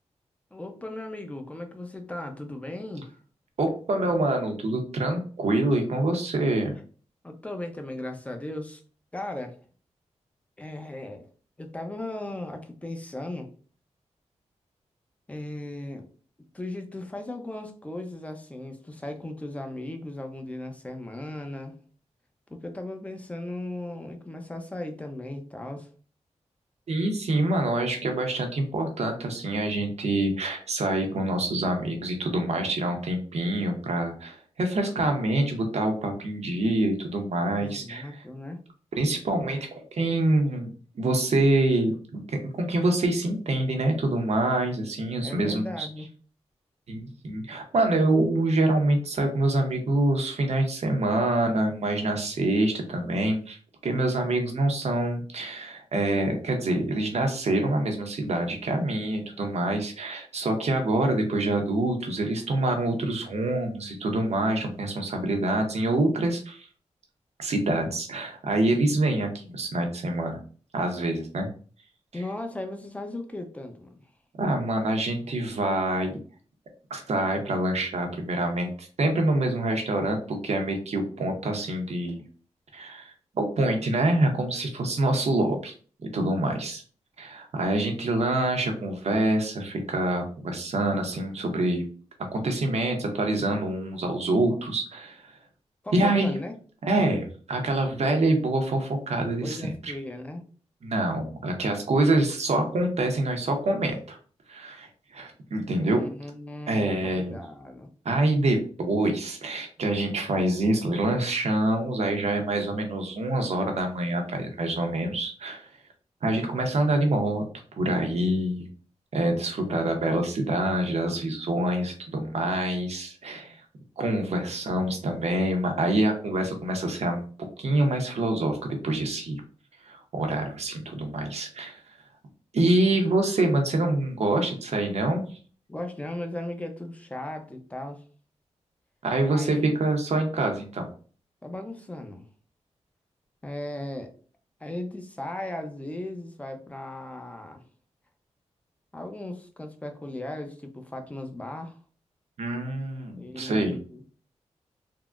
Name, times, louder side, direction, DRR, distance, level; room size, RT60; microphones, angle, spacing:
voice 1, 0.5-3.1 7.2-8.8 9.1-9.6 10.6-11.3 11.6-13.5 15.3-16.1 16.5-21.8 22.5-25.9 37.5-38.6 45.2-46.1 72.1-74.1 95.8-96.5 99.4-100.4 105.7-107.9 123.3-123.5 135.7-138.0 139.3-139.7 141.4-142.2 143.4-144.1 144.6-147.6 148.9-151.8 153.2-154.0, left 1 dB, 10° left, 5 dB, 0.6 m, -37 dB
voice 2, 3.6-6.8 26.9-38.2 39.0-45.9 46.9-66.7 67.4-70.4 70.7-71.5 72.1-72.2 74.4-76.2 76.9-82.2 82.7-85.7 86.0-86.8 87.2-91.8 92.3-95.4 95.9-96.3 96.8-99.9 100.8-104.2 104.5-106.1 106.7-107.4 108.0-115.7 116.2-117.5 117.8-118.7 119.1-123.6 124.0-127.2 127.6-129.4 129.8-132.0 132.5-135.4 139.0-140.9 152.4-153.8, right 1 dB, 65° right, 4 dB, 0.7 m, -26 dB
3.6 x 2.0 x 2.4 m, 0.41 s
cardioid pair, 70°, 12 cm